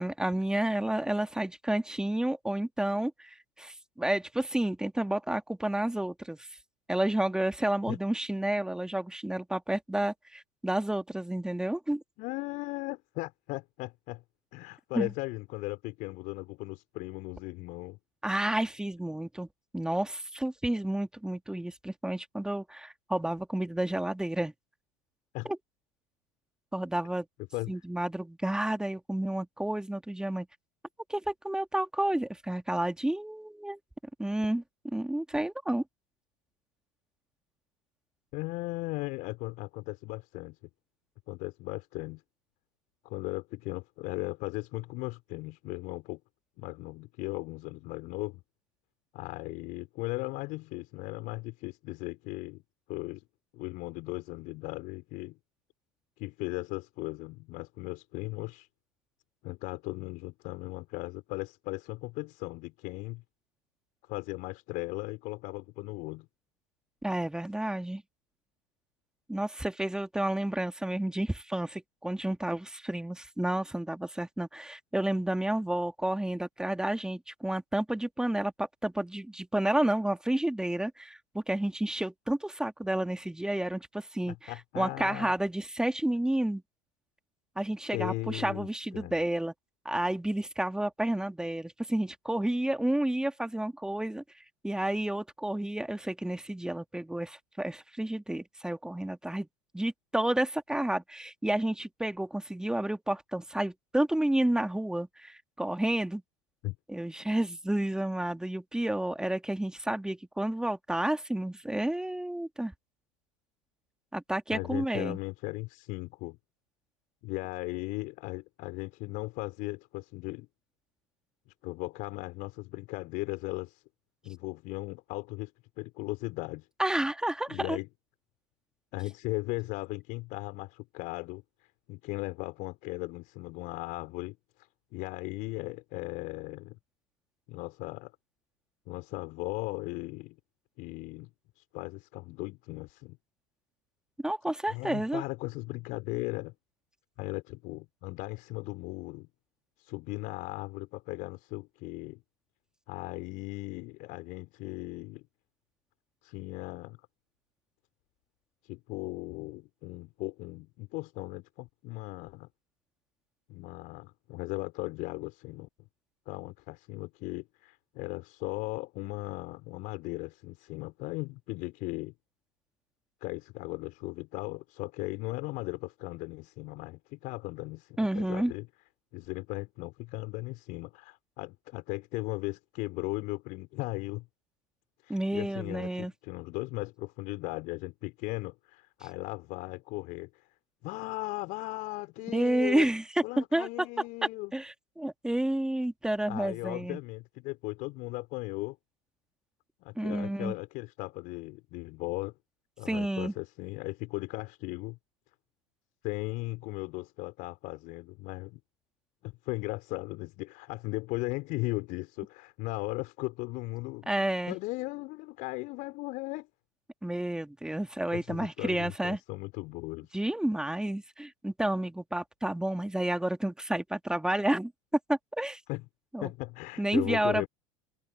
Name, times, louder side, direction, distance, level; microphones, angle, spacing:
voice 1, 0.0-6.4 6.9-12.0 14.9-15.1 18.2-19.5 19.7-24.5 25.4-25.6 26.7-27.3 27.7-30.5 31.1-33.8 34.2-35.8 67.0-68.0 69.3-86.6 87.6-89.5 89.8-94.2 94.6-99.5 99.7-106.2 106.9-112.7 114.1-115.2 126.8-127.8 144.2-145.2 178.0-178.5 185.1-186.1 192.3-193.7 194.5-197.0 199.9-200.6 202.9-203.3 214.1-214.6 217.0-219.2 220.1-224.7 225.1-225.6 226.1-226.3 226.8-227.5, right 1 dB, 5° right, 2.8 m, -30 dB
voice 2, 12.2-14.2 14.5-18.0 25.3-25.5 27.5-27.7 38.3-40.6 41.3-42.2 43.0-46.2 46.6-48.4 49.1-52.6 52.9-53.2 53.5-55.4 56.2-58.7 59.4-63.2 64.1-66.3 84.3-85.3 87.9-88.7 88.9-89.1 106.6-106.8 114.5-116.4 117.2-120.5 121.6-123.8 124.2-125.5 125.8-126.7 127.5-127.9 128.9-131.4 131.9-136.8 137.5-138.1 138.9-140.4 140.8-141.3 141.6-143.2 144.7-146.5 147.2-149.3 149.8-152.2 152.9-155.2 156.2-157.0 158.6-162.5 163.5-165.7 166.3-172.1 173.2-178.7 179.1-184.3 185.0-190.5 190.8-192.9 193.2-194.5 196.3-198.8 199.8-202.3 202.8-205.0 206.0-208.6 209.2-214.1 214.5-216.5 218.1-220.1 225.7-225.8 226.2-227.5, left 23 dB, 50° left, 5.7 m, -37 dB
figure-of-eight pair, 70°, 17 cm